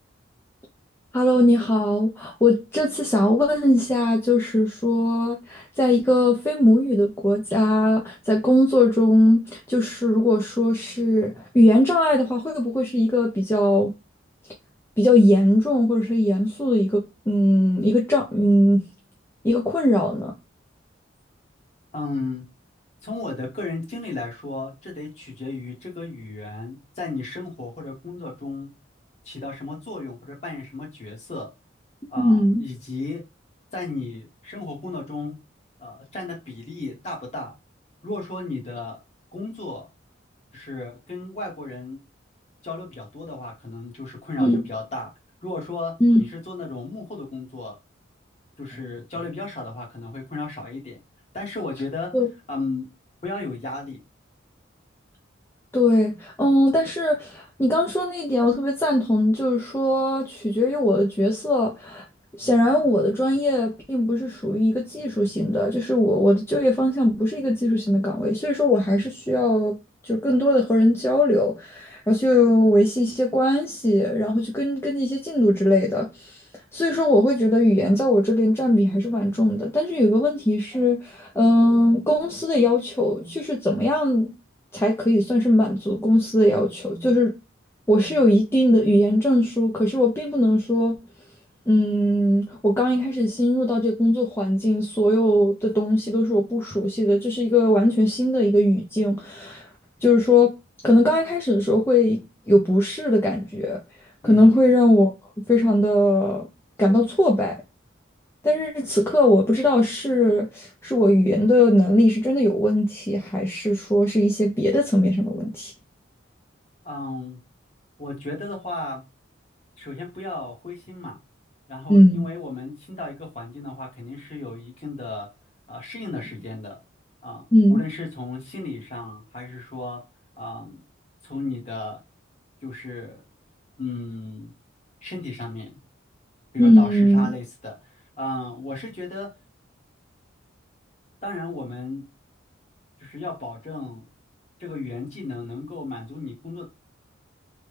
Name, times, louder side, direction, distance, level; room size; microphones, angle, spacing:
voice 1, 1.1-13.9 15.0-18.8 19.4-20.3 32.2-32.6 44.4-44.6 46.0-46.2 52.1-52.3 55.7-62.0 62.4-69.8 70.0-76.4 76.7-84.3 84.7-87.3 87.9-91.0 91.7-99.7 100.0-100.5 100.8-102.2 102.5-103.8 104.2-105.1 105.5-106.5 106.8-107.6 108.4-115.7 121.9-122.2 127.5-127.8 136.6-137.3, left 1 dB, 15° left, 0.4 m, -20 dB
voice 2, 21.9-22.4 23.0-28.7 29.2-31.5 32.1-33.2 33.7-35.4 35.8-37.5 38.0-39.0 39.3-39.9 40.5-42.0 42.6-45.1 45.4-45.9 46.2-47.8 48.6-51.0 51.3-52.2 52.5-52.9 53.2-54.0 104.2-104.5 116.8-117.4 118.0-119.0 119.8-121.2 121.7-125.3 125.7-126.8 127.2-130.0 130.4-130.8 131.2-132.0 132.6-133.2 133.8-134.5 135.0-135.7 136.5-137.8 138.2-139.3 141.2-142.0 143.0-144.0 144.6-146.7, left 3 dB, 35° left, 1.0 m, -34 dB
3.2 x 2.1 x 3.2 m
head